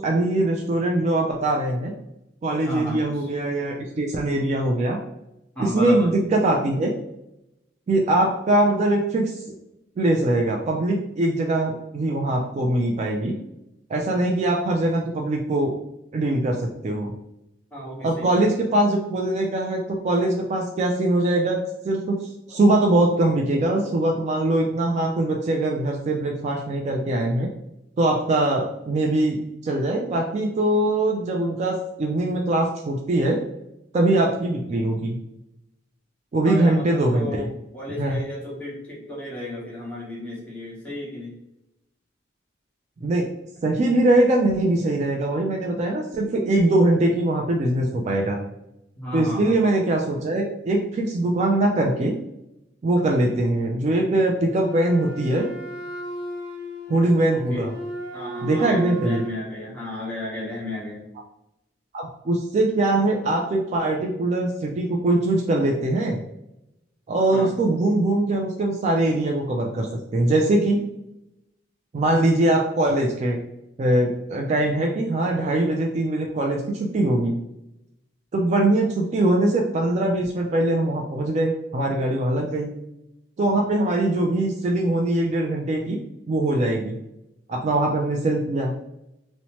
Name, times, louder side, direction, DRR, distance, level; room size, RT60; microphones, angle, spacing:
voice 1, 0.0-1.9 2.4-5.0 5.6-6.9 7.9-9.4 10.0-13.3 13.9-15.7 16.1-17.1 18.0-22.2 22.5-27.5 28.0-33.4 33.9-35.2 36.3-37.5 38.0-38.2 43.0-43.3 43.6-48.4 49.1-52.2 52.8-55.5 56.9-57.7 58.4-59.2 61.9-66.2 67.1-70.8 71.9-73.4 73.8-77.3 78.3-82.7 83.4-86.0 86.3-87.0 87.5-88.7, right 1 dB, 40° right, 1 dB, 0.3 m, -22 dB
voice 2, 2.6-3.4 5.5-6.1 17.7-18.4 22.5-22.6 36.4-41.3 48.9-49.5 57.3-57.7 58.1-61.0 67.3-67.5, left 1 dB, 10° left, -7 dB, 1.1 m, -33 dB
Wind instrument woodwind instrument, 54.5-59.4, right 2 dB, 60° right, 0.7 m, -35 dB
2.8 x 2.1 x 2.9 m, 0.83 s
head